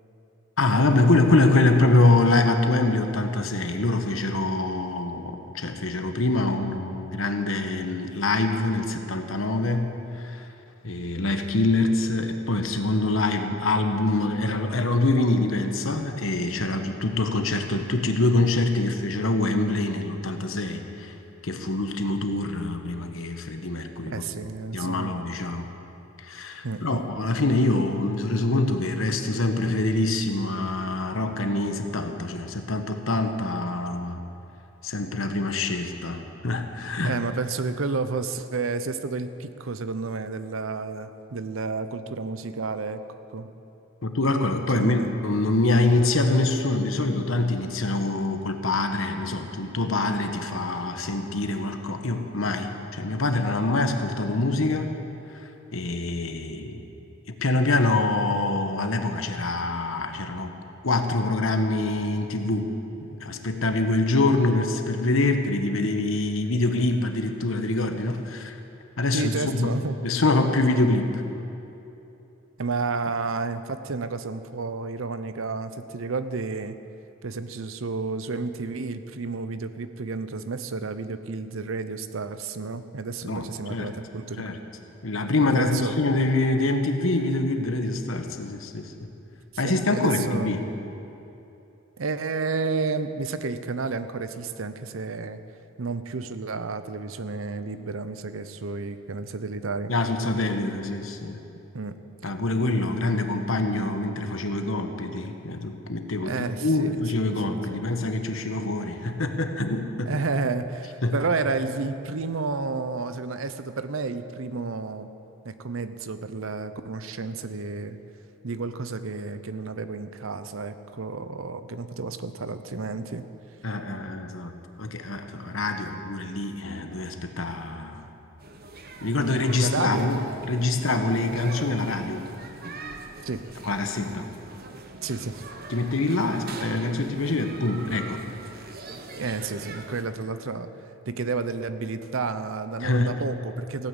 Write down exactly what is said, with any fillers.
Ah, vabbè, quello, quello- quello è proprio Live at Wembley ottantasei. Loro fecero, cioè, fecero prima un grande live nel settantanove, eh, Live Killers, e poi il secondo live album, erano, erano due vinili, pensa, e c'era tu- tutto il concerto, tutti e due i concerti che fecero a Wembley nell'ottantasei, che fu l'ultimo tour prima che Freddie Mercury Eh poi sì, eh si sì. ammalò, diciamo. Mm, mm. Però alla fine io mi sono reso conto che resto sempre fedelissimo a rock anni settanta, cioè settanta ottanta, sempre la prima scelta. Eh, ma penso che quello fosse, sia stato il picco, secondo me, della, della cultura musicale, ecco. Ma tu calcola che poi a me non, non mi ha iniziato nessuno, di solito tanti iniziano col padre, non so, tu- tuo padre ti fa sentire qualcosa, io mai, cioè mio padre non ha mai ascoltato musica e, e piano piano all'epoca c'era, c'erano quattro programmi in tv, aspettavi quel giorno per, per vederteli, ti vedevi i videoclip addirittura, ti ricordi, no? Adesso Sì, nessuno, certo. nessuno fa più videoclip. Eh, ma infatti è una cosa un po' ironica, se ti ricordi, per esempio su, su M T V il primo videoclip che hanno trasmesso era Video Kill the Radio Stars, no? E adesso invece No, siamo arrivati al certo, punto in cui... certo. La prima trasmissione Adesso, di, di M T V, Video Kid Radio Stars, sì, sì, sì. Ma sì, esiste ancora adesso M T V? eh, mi sa che il canale ancora esiste, anche se non più sulla televisione libera, mi sa che è sui canali satellitari. Ah, sul satellite, sì, sì. Mm. Ah, pure quello, grande compagno mentre facevo i compiti. Eh, tu- Mettevo Eh T V e sì, facevo i sì, sì, compiti, sì. pensa che ci usciva fuori. Eh, però era il, il primo, secondo me, è stato per me il primo, ecco, mezzo per la conoscenza di, di qualcosa che, che non avevo in casa, ecco, che non potevo ascoltare altrimenti. Eh, eh, esatto. Ok, eh, radio, pure lì, eh, dovevi aspettare. Mi ricordo che La radio? registravo, registravo le canzoni alla radio, Sì, con la cassetta. sì, sì. Ti mettevi là, aspettavi la canzone che ti piaceva e pum, prego. Eh sì, sì, quella tra l'altro richiedeva delle abilità da non da poco, perché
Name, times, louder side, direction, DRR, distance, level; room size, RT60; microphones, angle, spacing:
voice 1, 0.6-10.4 10.8-21.1 21.4-24.2 24.7-25.7 26.2-34.2 34.8-37.2 44.0-54.9 55.7-56.9 57.3-60.5 60.8-62.7 63.2-68.6 69.0-69.8 70.0-71.2 83.2-83.9 84.4-84.6 85.0-89.1 89.6-90.6 99.9-101.4 102.2-110.1 111.0-111.2 123.6-128.0 129.0-132.3 133.6-134.3 135.7-138.2 142.8-143.2, left 2 dB, 80° left, 6 dB, 1.2 m, -25 dB
voice 2, 24.0-25.1 26.6-27.0 37.0-43.0 43.3-43.5 44.7-45.1 69.1-70.0 72.6-76.8 77.2-84.5 85.4-86.0 89.5-90.5 92.0-95.4 95.8-99.9 101.7-101.9 102.2-102.3 106.2-107.0 107.4-107.8 110.1-115.1 115.4-118.0 118.4-123.2 129.3-130.2 133.2-133.4 135.0-135.4 139.2-140.7 141.1-143.9, right 4 dB, 80° right, 11 dB, 0.7 m, -31 dB
sound 1, 128.4-140.0, right 3 dB, 50° right, 1.0 m, -42 dB
16.0 x 9.3 x 8.1 m, 2.9 s
head